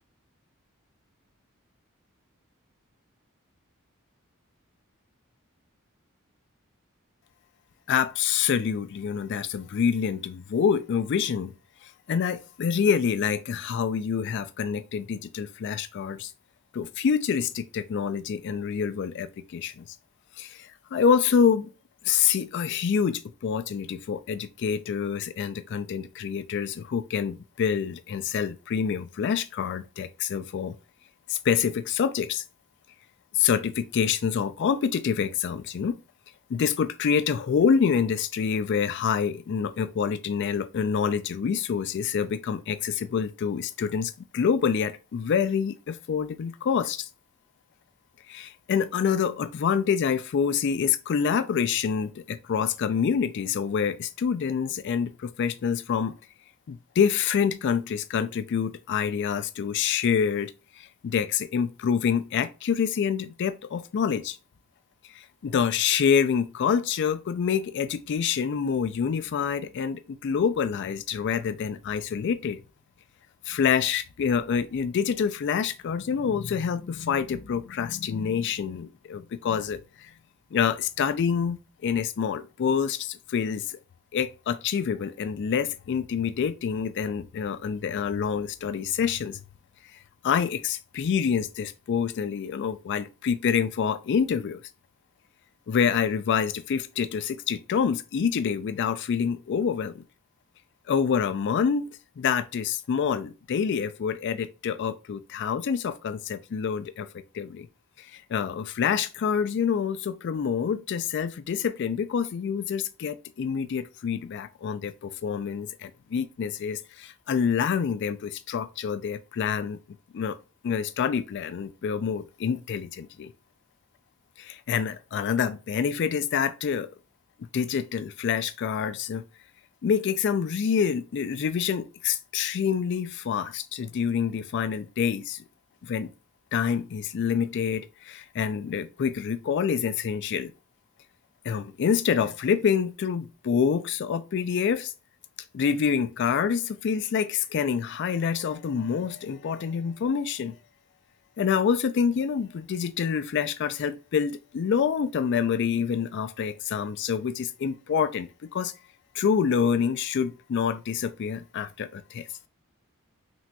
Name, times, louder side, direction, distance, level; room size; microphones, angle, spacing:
voice 1, 7.9-11.5 11.8-16.3 16.7-19.8 20.4-21.7 22.0-30.7 31.3-32.4 33.3-36.0 36.5-47.1 48.3-56.2 56.7-60.5 60.8-64.4 65.1-72.6 73.5-80.1 80.5-83.8 84.1-89.4 90.2-94.6 95.7-100.0 100.9-101.9 102.2-107.1 107.3-107.7 108.0-119.8 120.1-120.4 120.6-123.3 124.4-126.9 127.5-129.2 129.8-135.4 135.8-136.1 136.5-140.5 141.4-144.9 145.5-150.6 151.4-158.7 159.1-162.3, left 7 dB, 55° left, 0.3 m, -27 dB
5.8 x 2.6 x 2.2 m
head